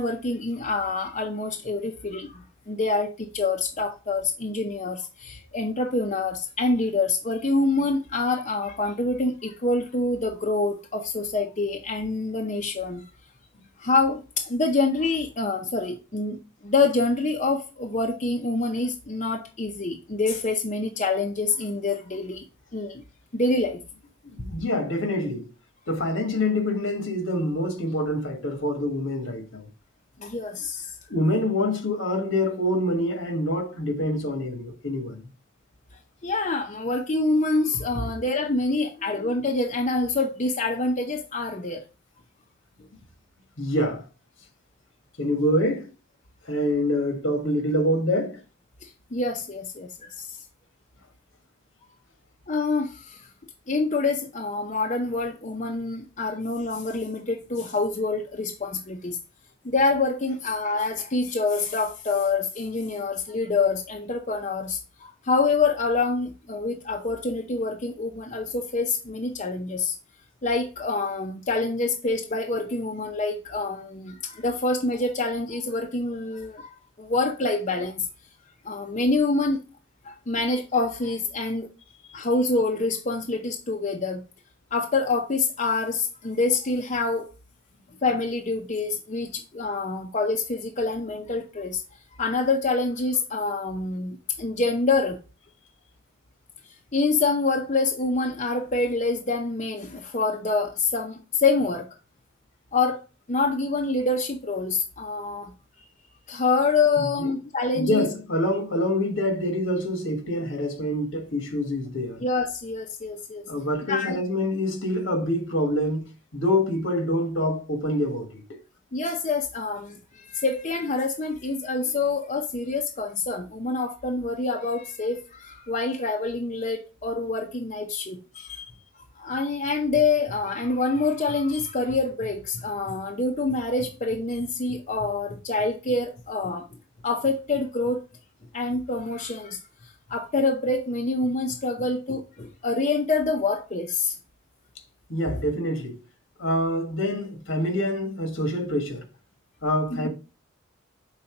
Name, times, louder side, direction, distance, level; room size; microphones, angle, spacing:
voice 1, 0.0-13.0 13.8-22.4 22.7-23.0 23.3-23.8 30.2-30.9 36.2-41.8 48.8-50.4 52.5-53.3 53.7-59.2 59.6-70.0 70.4-76.7 77.0-78.1 78.6-79.6 80.0-81.7 82.1-84.2 84.7-87.3 88.0-91.8 92.2-95.2 96.9-101.9 102.7-103.0 103.3-105.5 105.8-105.9 106.3-108.1 112.2-113.4 113.9-114.2 118.9-120.0 120.3-128.7 129.2-136.6 137.0-138.0 138.5-139.6 140.1-144.1 149.9-150.1, left 3 dB, 35° left, 0.7 m, -26 dB
voice 2, 24.2-25.5 25.9-29.7 31.1-35.2 39.2-39.3 43.6-44.0 45.2-45.9 46.5-48.4 107.0-107.3 107.7-112.2 113.5-118.6 145.1-146.0 146.4-149.0 149.6-150.1, left 1 dB, 70° left, 1.5 m, -26 dB
5.7 x 3.8 x 5.7 m
head